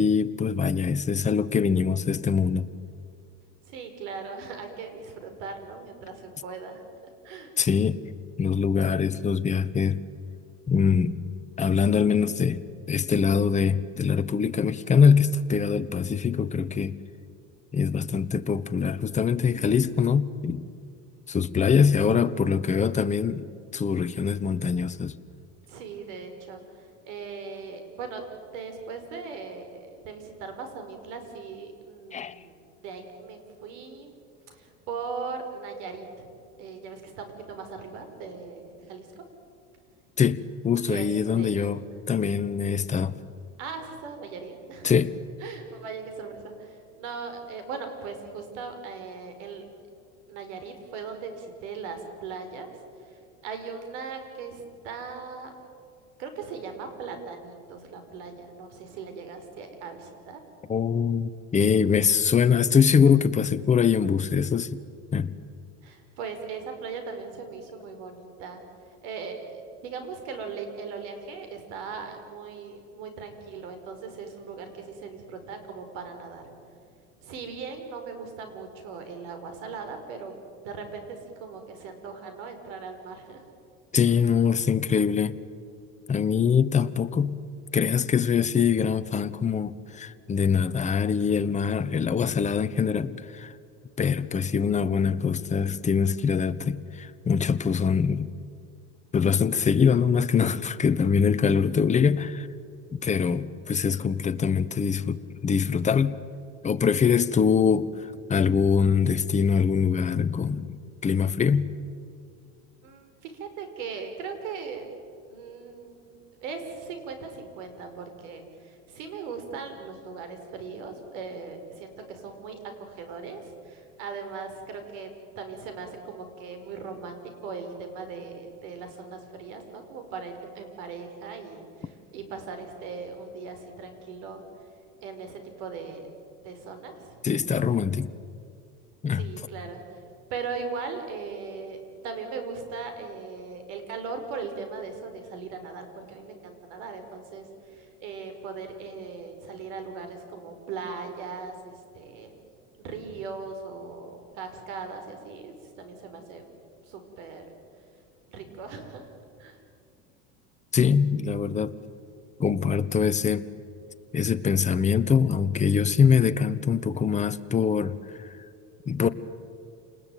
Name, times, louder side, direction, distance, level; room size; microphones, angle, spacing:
voice 1, 0.0-2.7 7.6-8.0 8.4-10.0 10.7-11.2 11.6-12.6 12.9-16.9 17.7-20.7 21.3-23.4 23.7-25.1 32.1-32.3 40.2-43.2 44.8-45.1 60.7-64.7 65.1-65.3 83.9-85.3 86.1-87.4 87.7-93.5 94.0-98.3 99.1-102.5 103.0-106.2 106.6-111.7 137.2-138.1 139.0-139.2 160.7-161.7 162.4-163.4 164.1-168.3 168.9-169.1, left 6 dB, 20° left, 1.0 m, -23 dB
voice 2, 3.7-7.5 25.7-28.2 28.5-34.1 34.5-36.3 36.6-39.2 40.8-41.7 43.6-45.0 45.4-49.7 50.3-52.7 53.0-55.5 56.2-60.4 65.8-68.6 69.0-76.4 77.2-80.3 80.6-83.4 112.8-114.9 115.3-116.1 116.4-125.1 125.4-134.4 135.0-136.0 136.4-137.1 139.1-140.0 140.3-141.8 142.0-152.3 152.8-156.4 156.9-157.4 158.3-159.1 159.4-159.6, right 5 dB, 75° right, 5.4 m, -39 dB
28.5 x 20.0 x 9.2 m
supercardioid pair, 125°, 36 cm